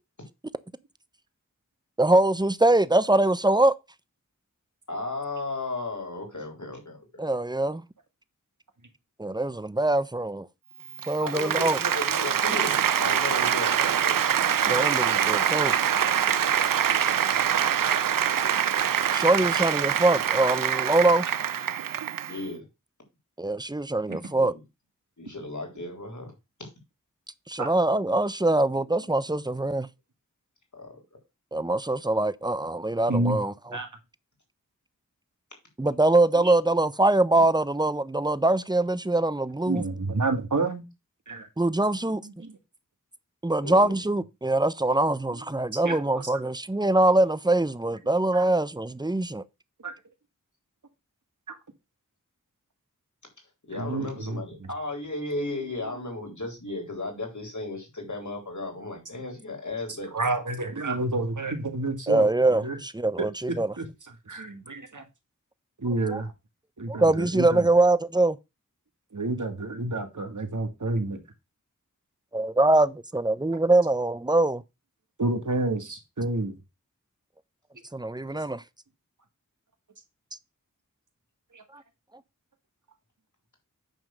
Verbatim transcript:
The hoes who stayed. That's why they were so up. Oh, okay, okay, okay, okay. Hell yeah. Yeah, they was in the bathroom. Twelve day long. Them niggas good too. Shorty was trying to get fucked. Um, Lolo. Yeah. Yeah, she was trying to get fucked. You should have locked in with her. Should I? I, I should have, but that's my sister friend. Oh, okay. Yeah, my sister like, uh, uh-uh, leave that alone. But that little, that little, that little fireball though, the little, the little dark skin bitch you had on the blue, blue jumpsuit, but jogging suit. Yeah, that's the one I was supposed to crack. That little motherfucker, she ain't all that in the face, but that little ass was decent. Yeah, I remember somebody. Oh yeah, yeah, yeah, yeah. I remember we just yeah, because I definitely seen when she took that motherfucker off. I'm like, damn, she got ass back. Oh yeah, she got a little cheek on her. Yeah. So you see that nigga Roger too? Yeah, he got the he got the next on thirty minutes. Uh, Roger's gonna leave it in on, bro. Through the pants, thing. He's gonna leave it in her.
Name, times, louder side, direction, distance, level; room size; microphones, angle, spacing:
voice 1, 2.0-3.7 7.2-7.9 9.2-10.5 11.1-11.8 14.7-15.7 19.1-21.2 23.4-24.5 27.5-29.9 31.5-33.5 35.8-39.8 41.6-42.2 43.4-49.4 62.1-63.7 66.1-66.2 66.9-68.4 72.3-74.6 77.9-78.6 81.7-81.8, right 2 dB, 15° right, 0.6 m, -23 dB
voice 2, 4.9-7.0 11.2-14.3 22.3-22.7 24.3-24.6 25.2-26.3 26.6-26.7 30.7-30.9 43.6-44.2 53.7-60.1, left 2 dB, 65° left, 3.8 m, -35 dB
Applause, 10.9-22.4, right 8 dB, 85° right, 0.5 m, -25 dB
voice 3, 33.1-33.4 33.7-33.9 36.3-36.5 39.7-40.9 41.3-41.5 42.0-42.6 45.8-46.3 48.3-48.5 49.8-49.9 51.5-51.6 53.7-54.7 55.5-55.9 60.1-62.8 63.2-65.0 65.8-66.3 66.8-67.7 69.1-71.2 75.2-76.5 81.5-81.6, right 2 dB, 65° right, 1.8 m, -30 dB
9.1 x 3.6 x 6.5 m
wide cardioid pair, 45°, 32 cm